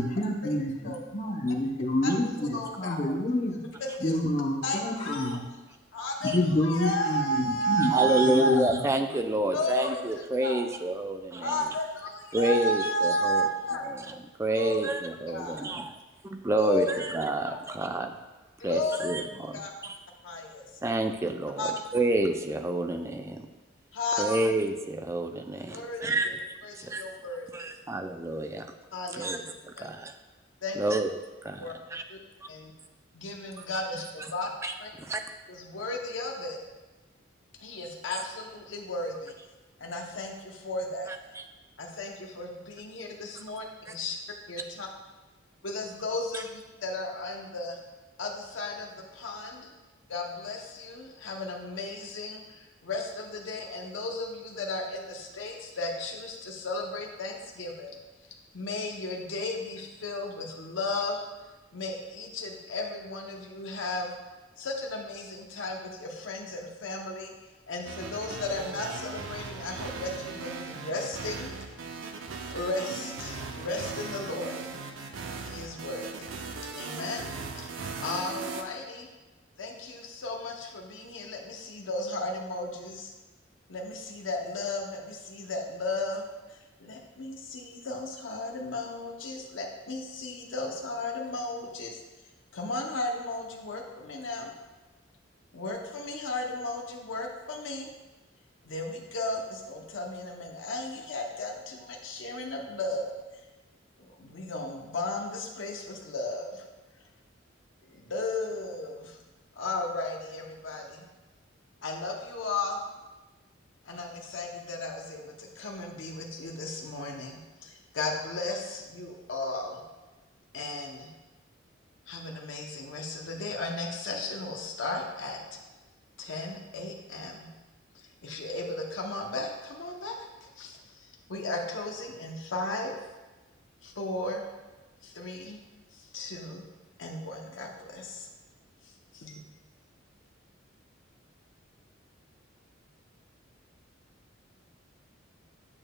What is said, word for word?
Hallelujah. Thank you, Lord. Thank you. Praise your holy name. Praise your holy name. Praise your holy name. Glory to God. God bless you, Lord. Thank you, Lord. Praise your holy name. Praise your holy name. Hallelujah. Glory to God. Glory to God. Giving God the Shabbat is worthy of it. He is absolutely worthy. And I thank you for that. I thank you for being here this morning and sharing your time with us. Those of you that are on the other side of the pond, God bless you. Have an amazing rest of the day. And those of you that are in the States that choose to celebrate Thanksgiving, may your day be filled with love. May each and every one of you have such an amazing time with your friends and family. And for those that are not celebrating, I hope that you will be resting. Rest. Rest in the Lord. He is worthy. Amen. All righty. Thank you so much for being here. Let me see those heart emojis. Let me see that love. Let me see that love. Let me see those heart emojis. Let me see those heart emojis. Come on, heart emoji. Work for me now. Work for me, heart emoji. Work for me. There we go. It's going to tell me in a minute. Oh, you have got too much sharing of love. We're going to bomb this place with love. Love. All righty, everybody. I love you all. And I'm excited that I was able to come and be with you this morning. God bless you all. And have an amazing rest of the day. Our next session will start at ten a m If you're able to come on back, come on back. We are closing in five, four, three, two, and one. God bless.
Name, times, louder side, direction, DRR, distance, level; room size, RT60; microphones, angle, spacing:
voice 1, 0.0-3.6 4.0-5.4 6.3-8.9, left 1 dB, 35° left, 2 dB, 0.7 m, -28 dB
voice 2, 2.5-3.1 3.8-4.1 4.6-5.4 5.9-6.3 6.7-8.6 9.5-10.6 11.4-13.9 14.5-14.8 15.3-15.7 16.6-17.0 17.4-17.6 18.6-19.0 19.5-19.7 20.2-20.7 21.6-21.7 23.9-24.4 25.7-26.0 26.6-27.7 28.9-29.4 29.8-29.9 30.6-31.0 31.6-31.7 32.1-32.2 32.5-32.7 33.1-34.5 34.8-34.9 35.5-36.6 37.6-39.4 39.8-41.1 41.8-44.2 44.5-44.9 45.6-47.8 48.2-49.7 50.1-58.0 58.5-61.2 61.7-64.1 64.6-67.3 67.7-71.5 72.5-74.6 75.4-76.4 76.7-77.3 77.5-77.7 78.0-79.1 79.6-83.1 83.7-92.0 92.5-94.5 95.5-97.9 98.6-103.1 104.0-106.6 107.9-109.2 109.6-111.0 111.8-112.8 113.8-119.8 120.5-121.1 122.1-125.4 126.2-127.5 127.9-133.1 133.8-134.4 135.0-135.6 135.9-136.6 137.0-138.3 139.1-139.4, left 1 dB, 80° left, 1 dB, 0.8 m, -34 dB
voice 3, 7.8-11.6 12.3-13.5 14.4-15.9 16.2-18.1 18.6-19.9 20.8-23.5 24.2-26.3 26.8-27.0 27.5-28.7 29.1-29.4 29.8-30.1 30.8-31.1 31.4-31.6 31.9-32.0 34.6-35.2 41.4-41.5 46.3-46.4, right 1 dB, 15° right, 6 dB, 0.3 m, -28 dB
sound 1, 67.8-78.6, right 4 dB, 90° right, 0.6 m, -39 dB
8.7 x 6.6 x 2.2 m, 1.2 s
head